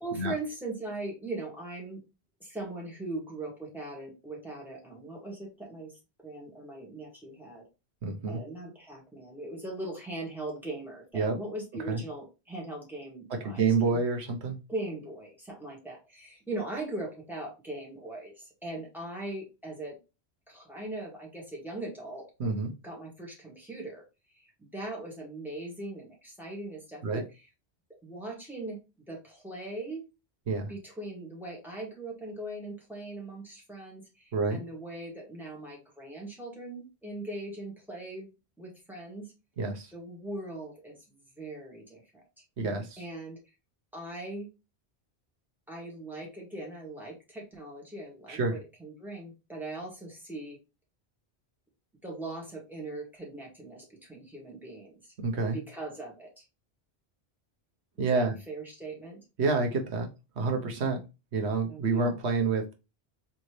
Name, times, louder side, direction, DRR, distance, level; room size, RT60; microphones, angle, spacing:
voice 1, 0.0-2.0 2.4-7.7 8.3-14.0 14.7-20.0 20.5-22.3 22.8-24.0 24.3-27.5 28.0-28.8 29.1-30.0 30.7-38.3 38.6-39.3 39.9-42.4 43.0-43.4 43.9-44.5 45.7-50.6 52.0-55.0 55.5-56.5 58.0-59.2 61.7-62.0, right 2 dB, ahead, -3 dB, 1.8 m, -40 dB
voice 2, 8.0-8.4 11.1-11.4 11.9-12.0 13.4-14.6 22.4-22.7 27.0-27.2 30.5-30.7 34.3-34.6 39.6-39.9 42.6-43.0 48.3-48.5 55.2-55.6 58.0-58.4 59.4-60.1 60.4-61.0 61.3-62.7, right 4 dB, 90° right, 4 dB, 1.2 m, -28 dB
4.0 x 3.4 x 3.1 m, 0.27 s
omnidirectional pair, 1.1 m